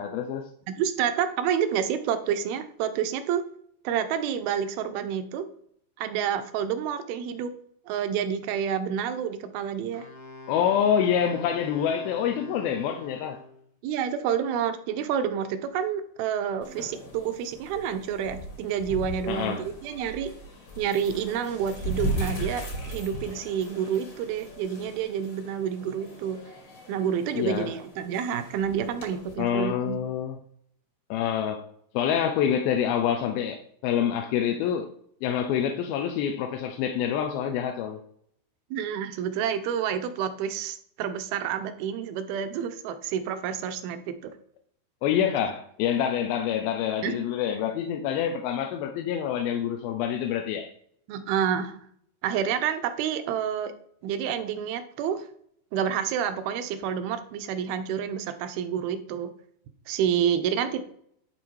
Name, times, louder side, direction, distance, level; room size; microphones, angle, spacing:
voice 1, 0.0-0.5 10.5-13.4 19.3-19.7 27.4-27.7 29.4-30.4 31.1-31.7 31.9-34.9 35.2-38.0 45.0-50.7, left 9 dB, 80° left, 2.3 m, -26 dB
voice 2, 0.7-3.4 3.8-5.5 6.0-7.5 7.9-10.1 13.8-20.3 20.8-26.4 26.9-30.0 38.7-44.3 47.0-47.2 51.1-51.8 52.2-53.7 54.0-55.3 55.7-59.3 59.9-60.9, right 8 dB, 75° right, 2.5 m, -29 dB
Wind instrument woodwind instrument, 9.9-13.7, left 2 dB, 60° left, 1.9 m, -45 dB
sound 1, 16.6-29.3, right 1 dB, 40° left, 1.9 m, -37 dB
11.0 x 4.5 x 4.6 m
omnidirectional pair, 4.8 m